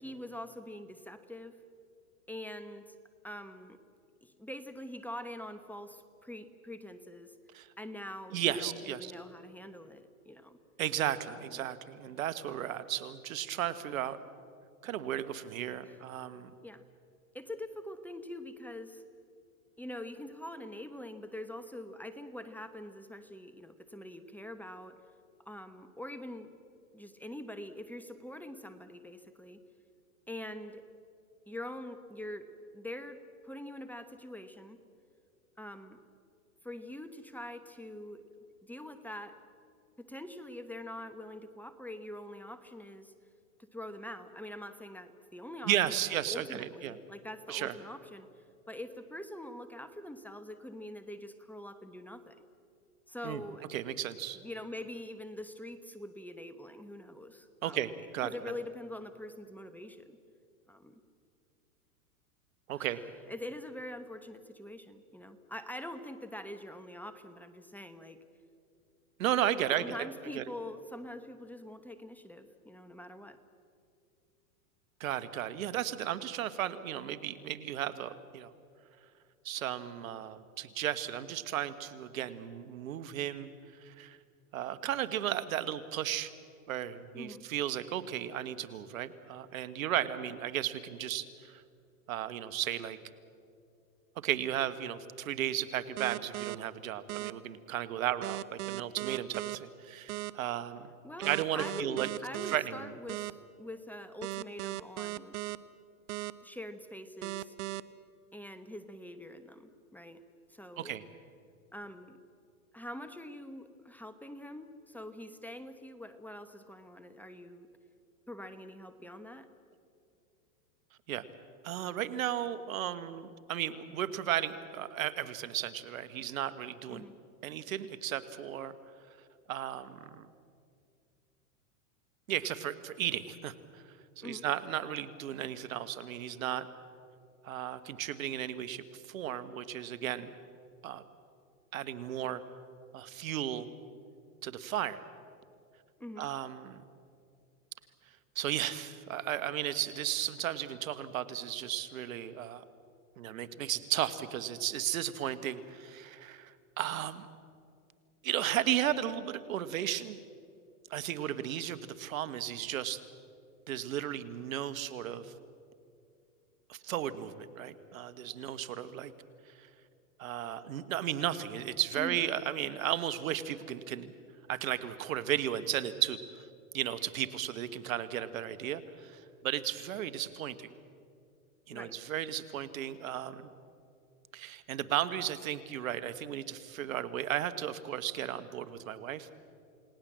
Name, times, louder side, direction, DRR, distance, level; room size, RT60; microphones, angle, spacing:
voice 1, 0.0-1.6 2.3-2.9 3.2-3.8 4.2-7.3 7.8-10.6 11.3-11.5 15.8-16.0 16.6-16.8 17.3-19.0 19.8-25.0 25.4-26.5 26.9-29.6 30.3-30.8 31.5-32.5 32.7-34.8 35.6-36.0 36.6-38.2 38.6-39.4 40.0-43.1 43.6-48.3 48.7-52.4 53.1-53.6 54.3-57.9 58.2-60.2 60.7-60.9 62.8-63.0 63.3-68.2 69.8-73.4 87.1-87.4 101.0-105.4 106.4-107.5 108.3-110.2 110.5-111.0 111.7-112.2 112.7-117.7 118.3-119.5 126.9-127.1 134.2-134.4 146.0-146.3 172.0-172.2 181.7-182.0, left 1 dB, 5° left, 10 dB, 1.1 m, -44 dB
voice 2, 8.3-9.1 10.8-14.2 14.8-16.5 45.7-47.0 47.5-47.7 53.2-53.4 53.7-54.4 57.6-58.3 62.7-63.0 69.2-70.1 70.3-70.4 75.0-78.5 79.4-83.5 83.8-84.2 84.5-86.3 86.7-91.6 92.1-93.0 94.2-100.9 101.2-102.1 102.5-102.9 110.8-111.0 121.1-121.2 121.6-127.0 127.4-128.7 129.5-130.3 132.3-133.8 134.2-136.7 137.4-140.3 140.8-141.0 141.7-142.4 142.9-143.7 144.4-145.0 146.2-146.8 148.3-152.6 153.2-157.3 158.2-160.2 160.9-163.0 163.7-165.3 166.7-169.1 169.6-169.7 170.2-174.1 174.5-176.4 176.7-180.7 181.7-183.5 184.3-189.3, right 11 dB, 70° right, 14 dB, 1.5 m, -34 dB
sound 1, 96.0-96.5 97.1-97.3 98.2-99.6 100.1-100.3 101.2-102.6 103.1-103.3 104.2-105.6 106.1-106.3 107.2-107.8, right 19 dB, 55° right, 0.9 m, -37 dB
29.0 x 19.0 x 7.6 m, 2.4 s
hypercardioid pair, 110°, 43 cm